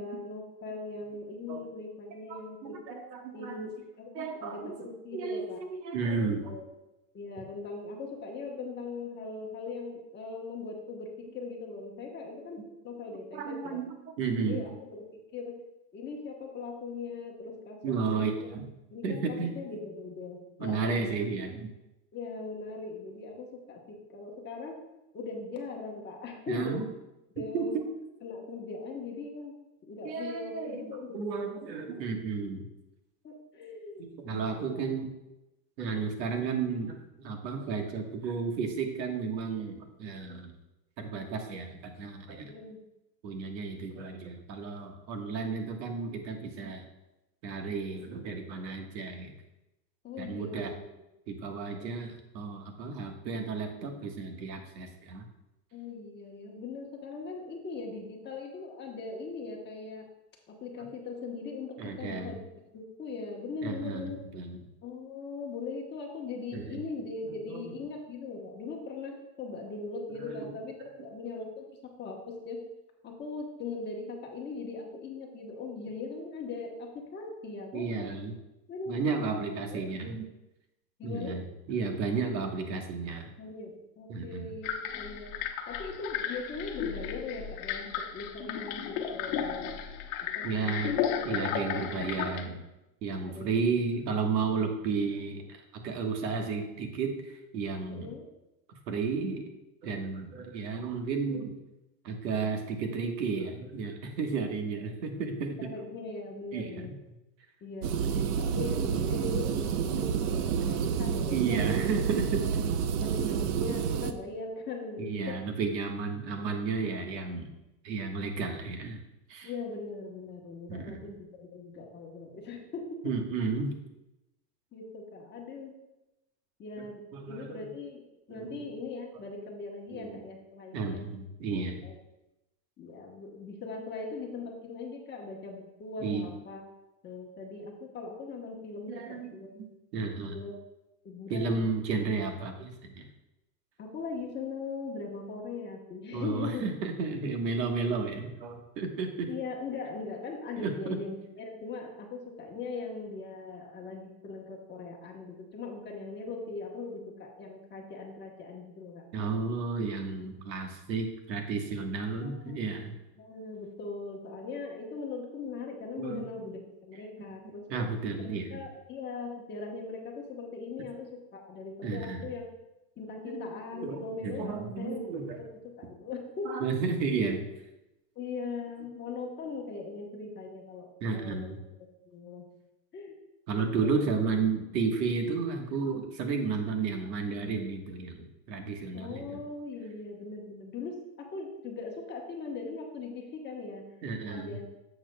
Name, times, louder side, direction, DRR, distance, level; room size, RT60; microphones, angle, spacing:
voice 1, 0.0-2.8 3.3-5.6 6.4-6.7 7.1-13.8 14.4-15.6 15.9-18.3 18.9-19.2 19.5-21.1 22.1-24.9 25.1-26.9 27.4-27.8 28.2-29.5 29.8-31.8 33.2-34.8 35.9-36.1 42.4-42.8 45.2-45.6 50.0-50.9 51.7-52.0 55.7-60.1 60.5-62.4 62.7-64.2 64.8-72.6 73.0-78.0 78.7-79.8 81.0-81.4 83.4-85.3 85.7-89.8 90.4-91.1 91.4-91.8 92.2-92.5 93.3-93.6 97.9-98.3 104.7-104.8 105.6-106.9 107.6-111.9 112.4-112.7 113.0-115.4 119.4-123.2 124.7-125.8 126.6-128.0 128.3-131.1 131.8-132.0 132.8-136.6 137.0-139.5 140.3-140.5 141.0-141.6 143.8-146.8 149.3-159.0 162.2-162.6 163.2-167.9 168.2-172.4 173.0-175.1 175.4-176.7 178.1-181.6 182.0-182.5 182.9-183.2 183.5-183.9 188.9-193.9 194.3-194.6, left 4 dB, 20° left, 0 dB, 1.1 m, -40 dB
voice 2, 2.3-3.7 4.1-4.8 5.1-6.5 13.3-14.7 17.8-18.7 19.0-19.5 20.6-21.7 26.5-26.8 27.3-27.8 30.0-32.7 34.0-35.1 35.8-40.5 41.0-42.5 43.2-46.9 47.4-49.3 50.2-50.7 51.3-55.2 61.8-62.4 63.6-64.6 66.5-66.8 67.2-67.8 70.1-70.5 70.8-70.9 77.7-78.3 78.9-80.3 81.0-83.3 84.1-84.5 90.4-90.9 91.2-92.6 93.0-98.1 98.9-99.5 99.8-101.5 102.0-105.7 106.5-106.9 111.3-112.6 115.0-117.5 117.8-119.0 119.3-119.5 120.7-121.0 123.0-123.8 127.1-127.7 128.3-128.6 129.9-130.2 130.7-131.9 136.0-136.3 138.9-140.4 141.3-143.1 146.1-149.3 150.5-150.7 159.1-163.0 166.0-166.3 167.7-168.6 171.8-172.3 173.3-173.4 173.7-175.4 176.4-177.4 181.0-181.6 183.5-189.4 194.0-194.6, right 4 dB, 90° right, 4 dB, 1.6 m, -33 dB
sound 1, 84.6-92.5, left 9 dB, 60° left, 1.0 m, -34 dB
sound 2, 107.8-114.1, right 7 dB, 65° right, 0.8 m, -29 dB
10.5 x 7.6 x 2.3 m, 0.94 s
supercardioid pair, 150°, 49 cm